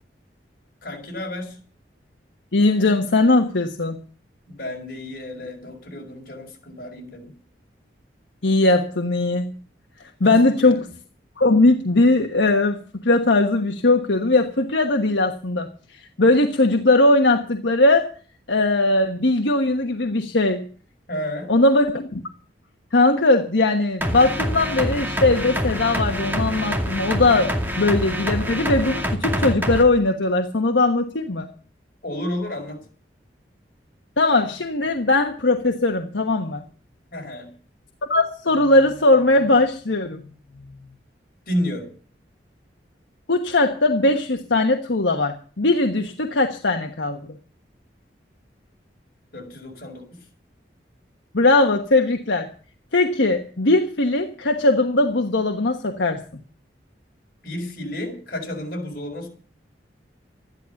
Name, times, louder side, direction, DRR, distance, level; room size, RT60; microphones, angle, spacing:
voice 1, 0.8-1.5 4.5-7.3 10.2-10.8 21.1-21.5 32.0-32.8 37.1-37.5 41.5-41.9 49.3-50.2 57.4-59.3, left 1 dB, 55° left, 1 dB, 5.6 m, -31 dB
voice 2, 2.5-4.0 8.4-9.5 10.0-10.9 11.4-18.1 18.5-20.6 21.5-22.2 22.9-31.5 34.2-36.6 38.1-40.2 40.6-40.8 43.3-47.4 51.3-52.5 52.9-56.2, left 2 dB, 80° left, 4 dB, 1.3 m, -19 dB
sound 1, 24.0-29.8, equal, 10° right, 2.3 m, -25 dB
13.5 x 11.5 x 7.1 m, 0.42 s
head